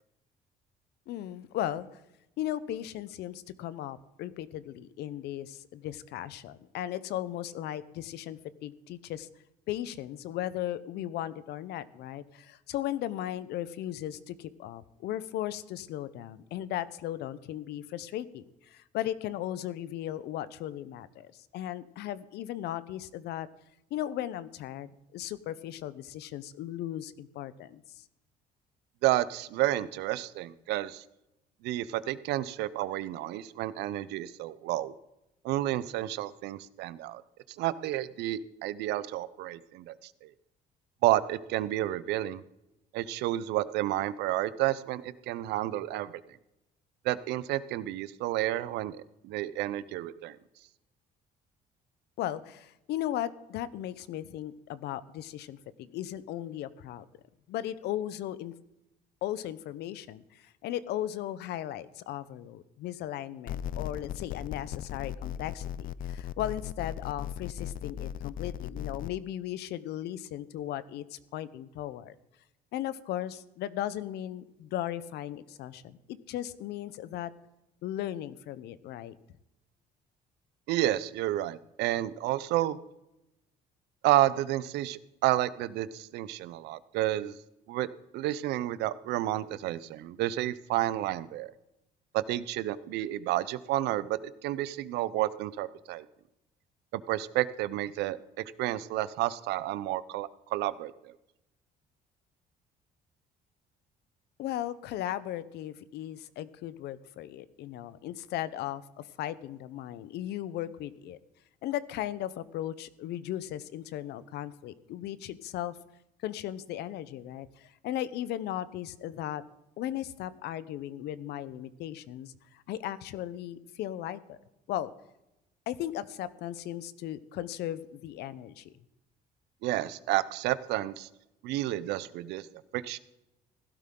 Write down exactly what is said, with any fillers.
Mm, well, you know, patience seems to come up repeatedly in this discussion, and it's almost like decision fatigue teaches patience whether we want it or not, right? So when the mind refuses to keep up, we're forced to slow down, and that slowdown can be frustrating, but it can also reveal what truly matters. And I've even noticed that, you know, when I'm tired, superficial decisions lose importance. That's very interesting because the fatigue can strip away noise when energy is so low. Only essential things stand out. It's not the ide- ideal to operate in that state, but it can be revealing. It shows what the mind prioritizes when it can handle everything. That insight can be useful later when the energy returns. Well, you know what? That makes me think about decision fatigue isn't only a problem, but it also in, also information, and it also highlights overload, misalignment, or let's say unnecessary complexity. While instead of resisting it completely, you know, maybe we should listen to what it's pointing toward. And of course, that doesn't mean glorifying exhaustion. It just means that learning from it, right? Yes, you're right. And also, Uh, the distinction, I like the distinction a lot because with listening without romanticizing, there's a fine line there. Fatigue shouldn't be a badge of honor, but it can be signal worth interpreting. The perspective makes the experience less hostile and more col- collaborative. Well, collaborative is a good word for it, you know. Instead of of fighting the mind, you work with it. And that kind of approach reduces internal conflict, which itself consumes the energy, right? And I even noticed that when I stop arguing with my limitations, I actually feel lighter. Well, I think acceptance seems to conserve the energy. Yes, acceptance really does reduce the friction.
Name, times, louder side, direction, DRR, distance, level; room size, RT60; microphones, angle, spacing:
voice 1, 1.1-1.9 2.4-9.3 9.7-23.5 23.9-28.0 52.2-57.0 57.5-58.5 59.2-72.1 72.7-77.3 77.8-79.2 104.4-111.2 111.6-115.8 116.2-119.4 119.8-124.4 124.7-124.9 125.7-128.7, left 12 dB, 75° left, 16 dB, 0.8 m, -37 dB
voice 2, 29.0-31.0 31.6-34.9 35.4-37.2 37.6-40.3 41.0-42.4 42.9-46.1 47.0-50.4 80.7-82.8 84.0-87.4 87.7-87.9 88.1-91.5 92.1-96.0 96.9-101.1 129.6-131.1 131.4-132.5 132.7-133.0, right 15 dB, 85° right, 17 dB, 0.6 m, -30 dB
sound 1, 63.5-69.1, left 10 dB, 55° left, 0.4 m, -37 dB
16.0 x 12.0 x 3.8 m, 0.91 s
cardioid pair, 110°, 17 cm